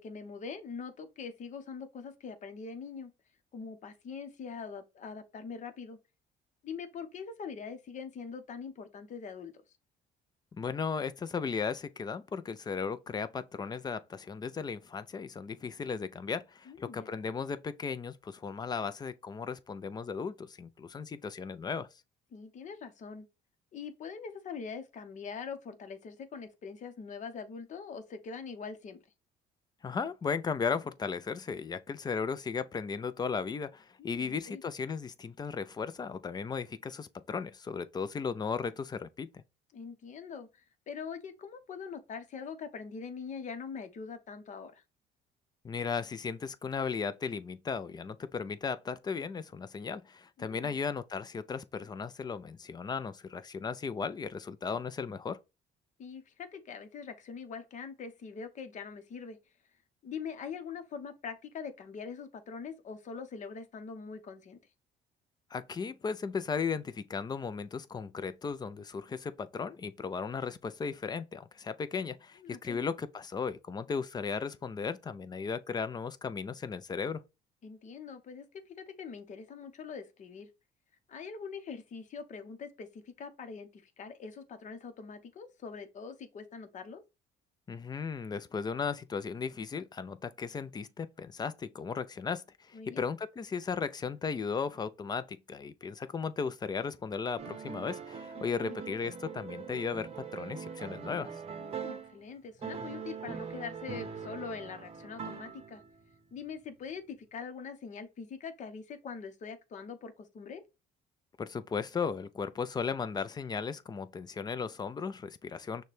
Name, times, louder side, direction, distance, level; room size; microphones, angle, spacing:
voice 1, 0.0-3.1 3.5-6.0 6.6-9.5 16.7-17.1 22.3-23.3 23.7-29.0 34.0-34.6 39.7-44.8 50.4-50.8 56.0-59.4 60.0-64.6 72.4-72.8 77.6-80.5 81.1-87.0 92.7-93.0 98.4-98.8 101.6-105.8 106.3-110.6, left 5 dB, 45° left, 0.9 m, -43 dB
voice 2, 10.5-21.9 29.8-39.4 45.6-55.4 65.5-77.2 87.7-101.3 111.4-115.8, left 5 dB, 25° left, 0.4 m, -36 dB
sound 1, 97.4-102.2 102.6-106.0, right 6 dB, 35° right, 0.8 m, -42 dB
6.3 x 2.3 x 3.4 m
cardioid pair, 110°, 17 cm